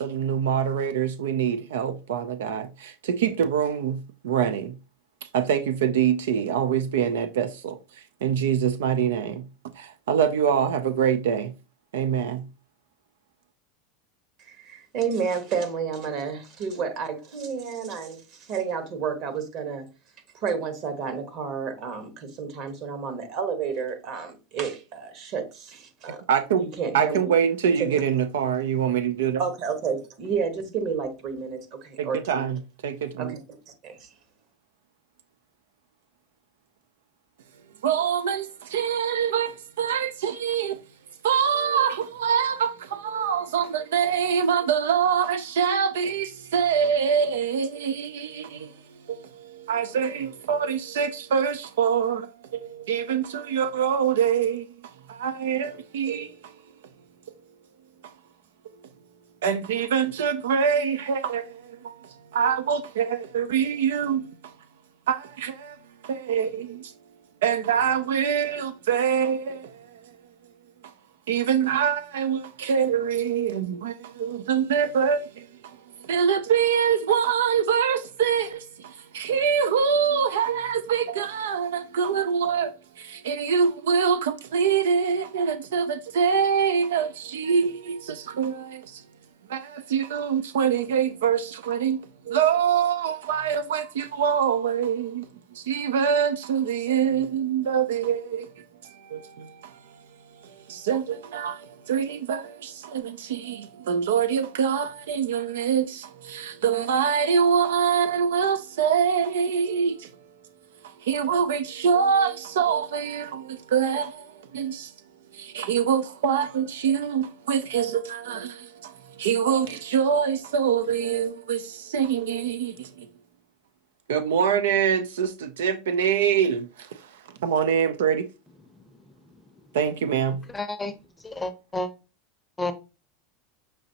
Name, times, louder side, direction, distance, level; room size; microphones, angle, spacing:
voice 1, 0.0-4.8 5.3-7.8 8.2-9.5 9.8-11.5 11.9-12.5 26.3-26.7 26.9-29.4 32.0-33.4 37.8-40.8 41.2-48.7 49.1-54.7 55.1-56.5 59.4-64.5 65.1-65.8 66.0-66.9 67.4-70.0 71.3-89.0 89.5-95.3 95.5-98.5 98.8-99.8 100.4-110.1 110.8-114.9 115.3-123.1 124.1-127.0 127.4-128.3 129.7-130.4, right 7 dB, 85° right, 0.4 m, -25 dB
voice 2, 14.5-19.8 20.4-26.2 26.6-27.3 27.9-28.0 29.4-32.4 33.2-33.4 33.8-34.1, right 6 dB, 50° right, 1.3 m, -30 dB
voice 3, 130.5-130.9 131.2-131.9 132.6-132.7, left 2 dB, 10° left, 0.6 m, -30 dB
6.2 x 2.9 x 2.8 m
supercardioid pair, 115°, 0 cm